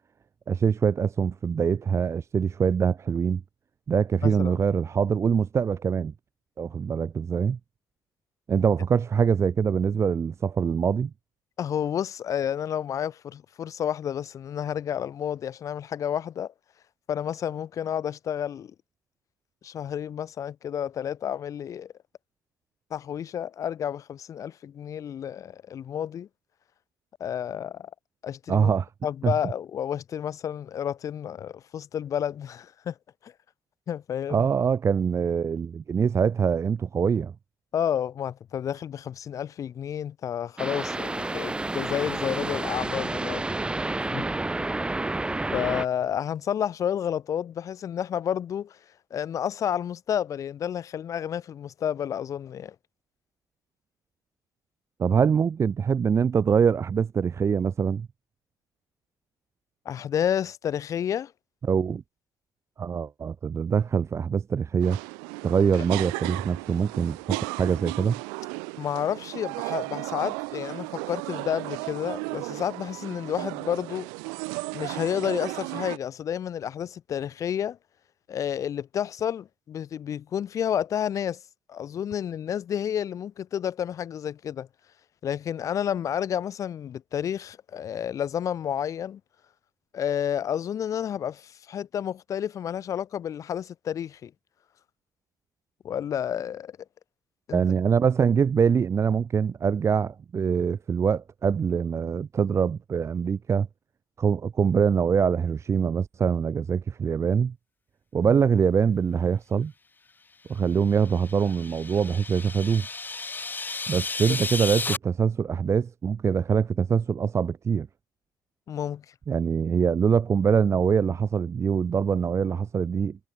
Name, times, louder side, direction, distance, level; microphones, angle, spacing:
voice 1, 0.5-3.4 3.9-6.1 6.6-7.6 8.5-11.1 28.5-28.9 29.2-29.3 34.3-37.3 55.0-58.1 61.7-62.0 62.8-65.0 65.4-68.2 97.5-103.7 104.2-107.5 108.1-109.7 110.5-112.9 113.9-117.9 119.3-123.2, right 6 dB, 45° right, 3.1 m, -24 dB
voice 2, 4.2-4.5 11.6-16.5 17.1-18.7 19.6-21.9 22.9-26.3 27.2-27.9 28.2-28.7 29.0-32.9 33.2-33.3 33.9-34.5 37.7-43.4 43.8-44.3 45.5-48.8 49.1-52.8 59.9-61.3 68.8-74.1 74.7-77.8 78.3-81.4 81.7-84.7 85.2-89.2 89.9-94.3 95.8-96.8 97.5-97.6 108.3-108.4 114.3-114.4 118.7-119.1, left 9 dB, 55° left, 2.2 m, -30 dB
sound 1, 40.6-45.8, right 2 dB, 15° right, 1.1 m, -30 dB
sound 2, 64.8-76.0, right 39 dB, 85° right, 1.1 m, -35 dB
sound 3, 110.8-115.0, left 4 dB, 30° left, 5.3 m, -33 dB
hypercardioid pair, 55°, 6 cm